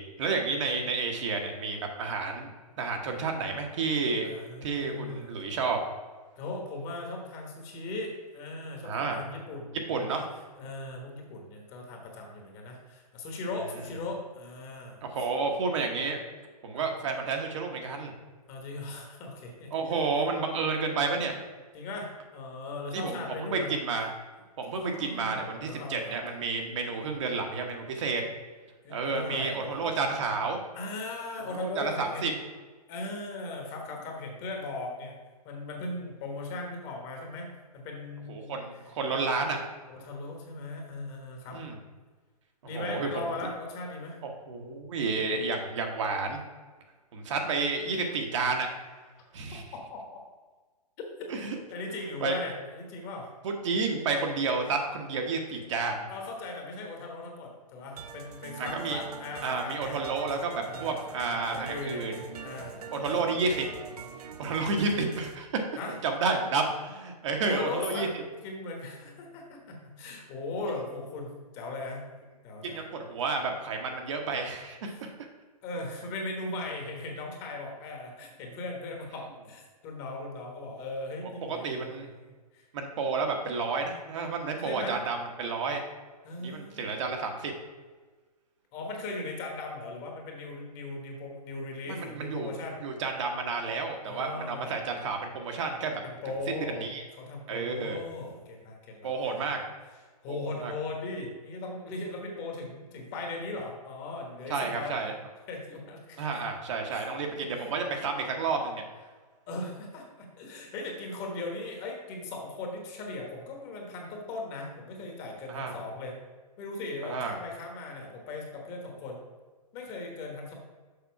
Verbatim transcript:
แล้วอย่างนี้ในในเอเชียเนี่ยมีแบบอาหารอาหารชนชาติไหนไหมที่ที่อ่าคุณหลุยส์ชอบโอ้ผมว่าชอบทานซูชิอ่าชอบอ่าทานอาหารญี่ปุ่นญี่ปุ่นเนาะเอ่อพวกญี่ปุ่นเนี่ยก็ทานประจำอยู่เหมือนกันนะซูชิโร่ซูชิโร่อ่าโอ้โหพูดมาอย่างนี้ผมก็แฟนพันธุ์แท้ซูชิโร่เหมือนกันเอาจริงเหรอโอเคโอ้โหมันบังเอิญเกินไปปะเนี่ยจริงอ่ะเออแล้วชอบชาติไหนที่ผมผมเพิ่งไปกินมาผมเพิ่งไปกินมาเนี่ยวันที่สิบเจ็ดเนี่ยมันมีเมนูครึ่งเดือนหลังเนี่ยเมนูพิเศษเออมีโอโทโร่จานขาวอ่าโอโทโร่จานละสามสิบเออครับครับครับเห็นเพื่อนบอกเนี่ยมันมันเพิ่งโปรโมชั่นเพิ่งออกมาใช่ไหมมันเป็นโอ้โหคนคนล้นร้านอ่ะโอโทโร่ใช่ไหมเออเออครับอืมโอ้โหดีไหมคือผม ลองมาแล้วรสชาติดีไหมโอ้โหอย่างอย่างหวานผมซัดไปยี่สิบสี่จานอ่ะอันนี้จริงหรือไปว่าเนี่ยอันนี้จริงว่าพูดจริงไปคนเดียวซัดคนเดียวยี่สิบสี่จานเราเข้าใจแต่ไม่ใช่โอทาโร่ทั้งหมดแต่ว่าเป็นเป็นคอ่ะก็มีำอ่าอ่ามีโอโทโร่แล้วก็แบบพวกอ่าอันอื่นอ่าโอโทโร่นี่ยี่สิบโอโทโร่ยี่สิบ ฮะ จำได้นับเออโอโทโร่โอโทโร่ซัดยี่สิบกินเหมือนโอ้โหคุณเจ๋วเลยนะเจ๋วเลยกินจนปวดหัวอะแบบไขมันมันเยอะไป เออมันเป็นเมนูใหม่เห็นเห็นน้องชายบอกแม่เห็นเพื่อนเพื่อนบอกรุ่นน้องรุ่นน้องก็บอกเออเฮ้ยเพราะปกติมันมันโปรแล้วแบบเป็นร้อยนะถ้ามันได้โปรใช่ไหมอาจารย์ดำเป็นร้อยเอนี่มันเสียอาจารย์ละสามสิบอ๋อมันเคยอยู่ในจานดำเหรอหรือว่ามันเป็น new new new new ไม่ release มันมัน new อยู่ promotion อยู่จานดำมานานแล้วแต่ว่ามันเอามาใส่จานขาวเป็นโปรโมชั่นแค่แบบเป็นโปรถึงสิ้นเดือนนี้เขาทำโปรเออเออเก็ตละเก็ตละโปรโหดมากโหโปรโหดโหดมากดินี่ต้องรีบแล้วไม่โปรถึงถึงปลายเดือนนี้เหรออ๋อเหลืออีกใช่สิบวันครับใช่เหลืออีกสิบวันอ่าอ่าใช่ใช่ต้องรีบไปกินเดี๋ยวผมว่าจะไปซ้ำอีกสักรอบหนึงเนี่ยเออเฮ้ยแต่กินคนเดียวนี่เอ้ยกินสองคนนี่เฉลี่ยผมก็เป็นพันต้นๆนะผมไม่เคยจ่ายเกินพันสองอ่าเลยไม่รู้สิอ่าค้าไปค้ามาเนี่ยผมไปกับเพื่อนสองคนไม่เคยเกินพันสอง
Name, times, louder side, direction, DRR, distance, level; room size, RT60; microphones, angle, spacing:
voice 1, 0.0-2.5 2.8-4.3 4.6-5.8 8.8-9.2 9.9-10.3 15.0-16.2 16.6-18.1 19.7-21.3 22.9-24.1 24.6-28.2 28.9-30.6 31.5-32.3 38.3-39.6 41.5-41.8 42.7-43.1 44.5-46.4 47.1-48.7 49.3-49.6 51.3-51.6 52.2-52.4 53.4-56.1 58.6-59.0 59.4-62.1 62.9-63.6 64.4-65.7 66.0-68.2 72.6-75.1 81.5-82.1 82.7-85.8 86.4-87.5 91.9-96.0 96.5-97.0 97.5-98.0 99.0-99.6 100.3-100.7 104.5-105.1 106.2-108.8 115.5-115.7 117.0-117.3, right 4 dB, 50° right, 3 dB, 1.2 m, -31 dB
voice 2, 4.2-5.5 6.4-10.2 10.6-15.0 16.7-16.8 18.5-20.2 21.7-23.7 24.8-26.1 28.8-29.9 30.7-32.4 32.9-35.2 35.4-38.6 39.1-39.2 39.9-41.6 42.6-44.2 49.7-50.2 51.7-53.3 54.0-54.1 56.1-60.0 60.5-63.2 65.8-65.9 67.4-68.1 68.4-72.0 72.4-72.8 74.9-75.0 75.6-82.0 82.5-82.7 84.6-85.0 86.2-86.9 88.7-92.8 94.0-94.8 96.0-96.9 97.2-99.6 100.2-105.0 105.5-106.5 106.8-107.0 107.3-107.7 109.5-116.2 116.6-119.2 119.7-120.5, left 2 dB, 25° left, 1 dB, 1.3 m, -38 dB
sound 1, 58.0-65.4, right 6 dB, 70° right, 0.7 m, -43 dB
6.8 x 5.3 x 4.6 m, 1.4 s
hypercardioid pair, 160°, 21 cm